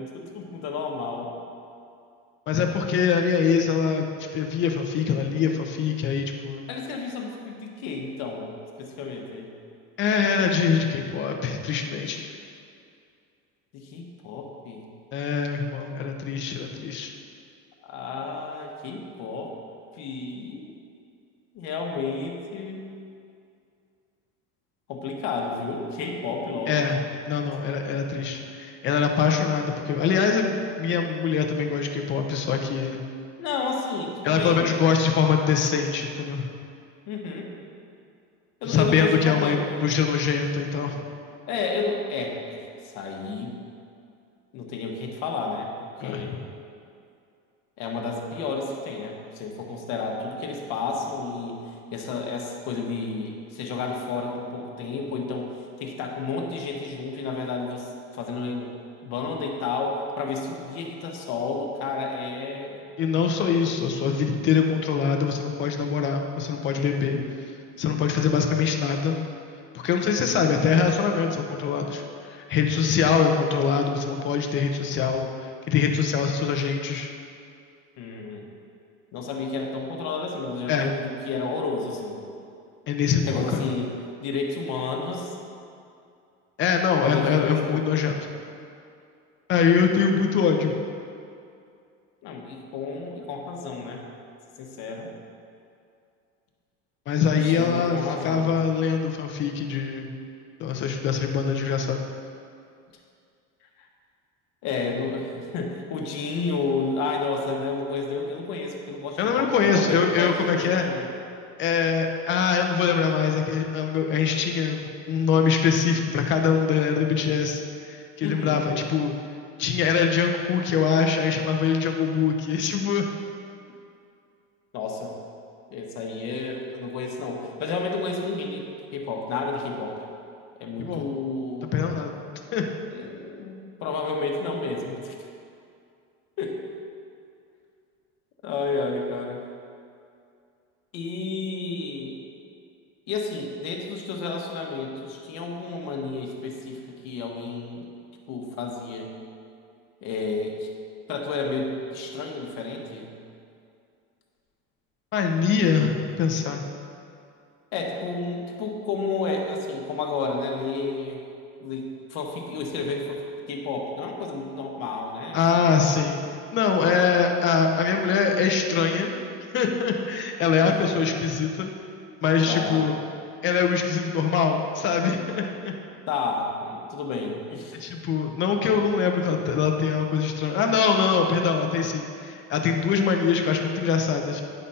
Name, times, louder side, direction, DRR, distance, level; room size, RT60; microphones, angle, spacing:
voice 1, 0.0-1.3 6.7-9.5 13.7-14.9 17.9-19.5 20.0-20.7 21.5-22.9 24.9-26.8 33.4-34.8 37.1-37.5 38.6-39.8 41.5-43.6 44.5-45.7 46.0-46.4 47.8-51.6 51.9-55.5 55.8-58.7 59.0-62.8 66.7-67.3 78.0-78.4 79.1-82.2 83.3-83.9 84.2-85.3 87.0-87.8 92.2-94.0 94.6-95.1 97.3-98.6 104.6-111.1 118.2-118.6 124.7-125.1 125.7-128.6 128.9-130.0 130.6-131.7 132.9-135.1 136.4-136.6 138.4-139.4 140.9-142.2 143.1-147.9 148.3-149.1 150.0-150.7 151.1-153.1 157.7-161.2 161.6-163.2 163.5-165.7 170.6-170.8 172.5-172.9 176.1-177.8, left 4 dB, 55° left, 1 dB, 1.2 m, -31 dB
voice 2, 2.5-6.6 10.0-12.3 15.1-17.1 26.7-27.0 27.3-33.0 34.2-36.5 38.6-41.0 46.0-46.4 63.0-67.2 67.8-69.2 69.8-75.3 75.7-77.1 80.7-80.9 82.9-83.7 86.6-88.3 89.5-90.7 97.1-100.2 100.6-102.1 109.2-110.9 111.6-119.2 119.6-123.0 130.8-131.1 131.7-132.1 132.5-132.6 155.1-155.9 156.2-156.6 165.3-166.2 166.5-169.1 169.5-171.7 172.2-172.9 173.4-175.7 177.7-184.4, left 6 dB, 35° left, 3 dB, 0.7 m, -23 dB
10.0 x 4.1 x 5.5 m, 2.4 s
cardioid pair, 155°, 31 cm